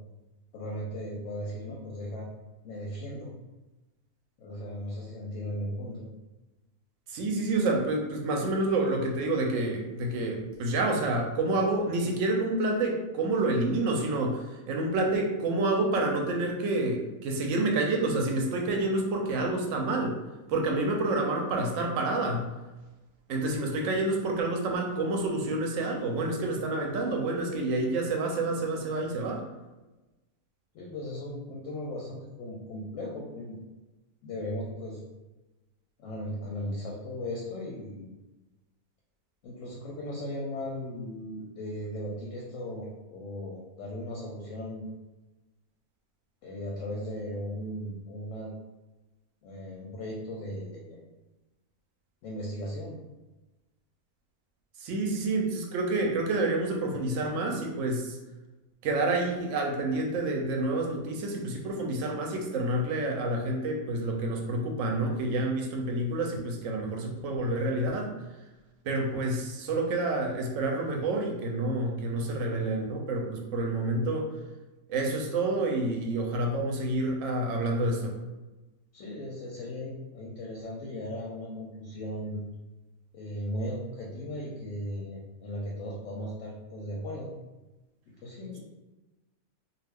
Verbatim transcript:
probablemente pueda decir, no, pues deja, me defiendo. O sea, no sé si entiendes mi punto. Sí, sí, sí, o sea, pues, pues, más o menos lo, lo que te digo de que, de que, pues ya, o sea, ¿cómo hago? Ni siquiera en un plan de cómo lo elimino, sino en un plan de cómo hago para no tener que, que seguirme cayendo. O sea, si me estoy cayendo es porque algo está mal, porque a mí me programaron para estar parada. Entonces, si me estoy cayendo es porque algo está mal, ¿cómo soluciono ese algo? Bueno, es que me están aventando, bueno, es que y ahí ya se va, se va, se va, se va y se va. Y pues es un, un tema bastante com- complejo. Y deberíamos pues anal- analizar todo esto y incluso creo que no estaría mal de debatir esto o darle una solución eh, a través de un, una, eh, un proyecto de, de investigación. Sí, sí, sí, entonces creo que, creo que deberíamos de profundizar más y pues quedar ahí al pendiente de, de nuevas noticias y pues sí profundizar más y externarle a la gente pues lo que nos preocupa, ¿no? Que ya han visto en películas y pues que a lo mejor se puede volver realidad, pero pues solo queda esperar lo mejor y que no, que no se revelen, ¿no? Pero pues por el momento eso es todo y, y ojalá podamos seguir ah, hablando de esto. Sí, ese sería in- interesante llegar a una conclusión eh, muy objetiva y que en la que todos podamos estar pues de acuerdo. Y pues sí,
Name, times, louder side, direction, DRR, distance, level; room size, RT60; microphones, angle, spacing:
voice 1, 0.5-2.3 2.6-3.3 4.4-6.0 30.7-33.6 34.2-35.0 36.0-38.1 39.4-44.9 46.4-48.5 49.4-51.0 52.2-53.0 78.9-82.4 83.1-87.3 88.2-88.6, left 1 dB, 70° left, -2 dB, 0.8 m, -37 dB
voice 2, 7.1-20.2 20.5-22.5 23.3-29.4 54.8-58.2 58.8-68.1 68.8-74.3 74.9-78.2, right 2 dB, 70° right, 1 dB, 0.9 m, -28 dB
2.4 x 2.3 x 3.4 m, 1.1 s
omnidirectional pair, 1.6 m